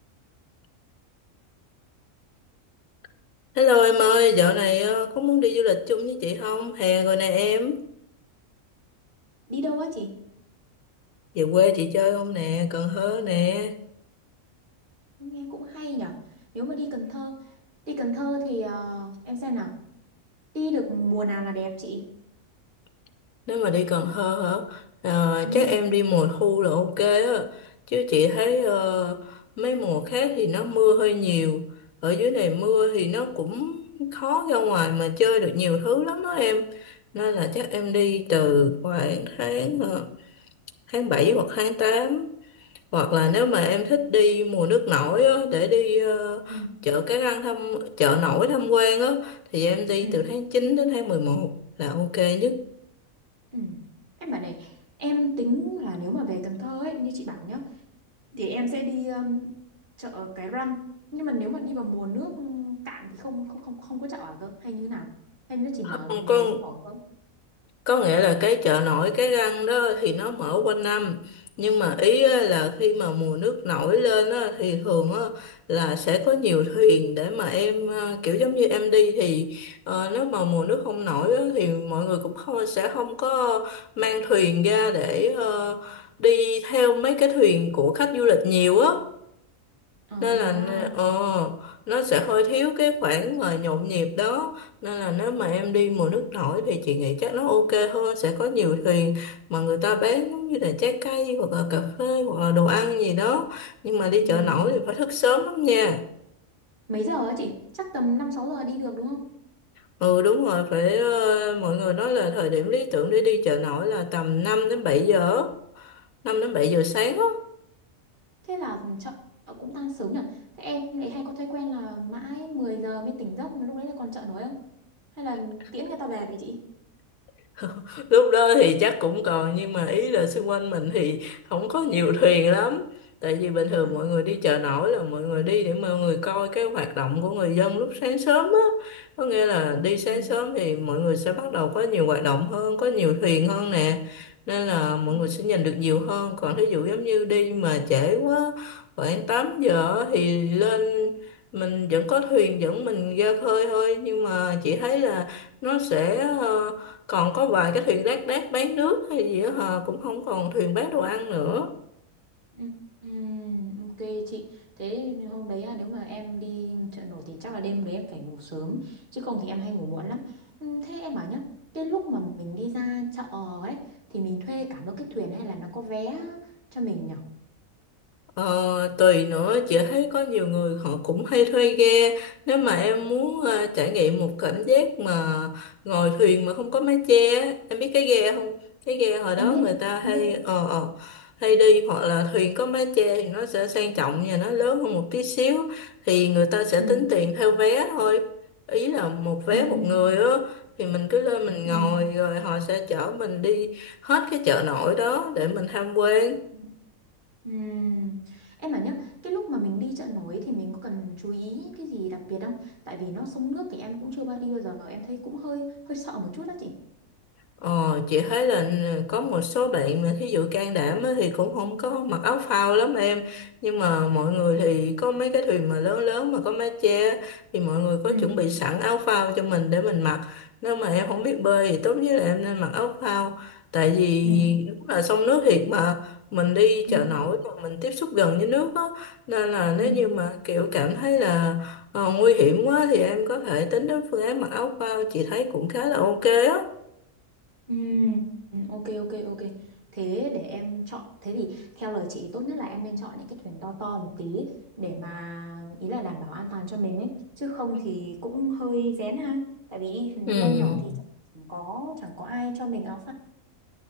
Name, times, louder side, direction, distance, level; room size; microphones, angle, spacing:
voice 1, 3.6-7.8 11.3-13.8 23.5-31.7 32.0-40.1 40.9-42.3 42.9-52.7 65.8-66.6 67.9-89.1 90.2-106.1 110.0-117.4 127.6-132.9 133.2-151.2 151.5-161.7 178.4-188.6 188.9-198.3 198.7-206.4 217.6-246.7 260.3-260.9, left 7 dB, 80° left, 1.1 m, -23 dB
voice 2, 9.5-10.1 15.2-16.1 16.5-17.3 17.9-19.7 20.5-22.1 25.4-25.7 46.5-46.7 50.0-50.2 53.5-53.8 54.2-54.7 55.0-57.7 58.3-59.5 60.0-60.8 61.1-65.1 65.5-67.0 90.1-91.1 96.0-96.1 104.2-104.8 106.9-109.2 118.5-119.1 119.5-120.3 120.6-124.6 125.2-126.6 133.8-134.1 140.1-140.3 145.1-145.2 149.9-150.0 162.5-162.7 163.0-164.4 164.8-170.3 170.6-171.5 171.7-173.8 174.1-176.4 176.7-177.2 189.4-189.7 190.0-190.3 196.8-197.0 199.5-200.0 201.7-202.0 207.4-216.7 228.1-228.3 234.2-234.5 236.9-237.1 239.8-240.0 247.7-248.2 248.5-249.5 249.9-254.5 254.8-259.4 259.7-260.9 261.3-263.1, equal, 35° right, 2.0 m, -31 dB
10.0 x 9.9 x 4.4 m
omnidirectional pair, 1.5 m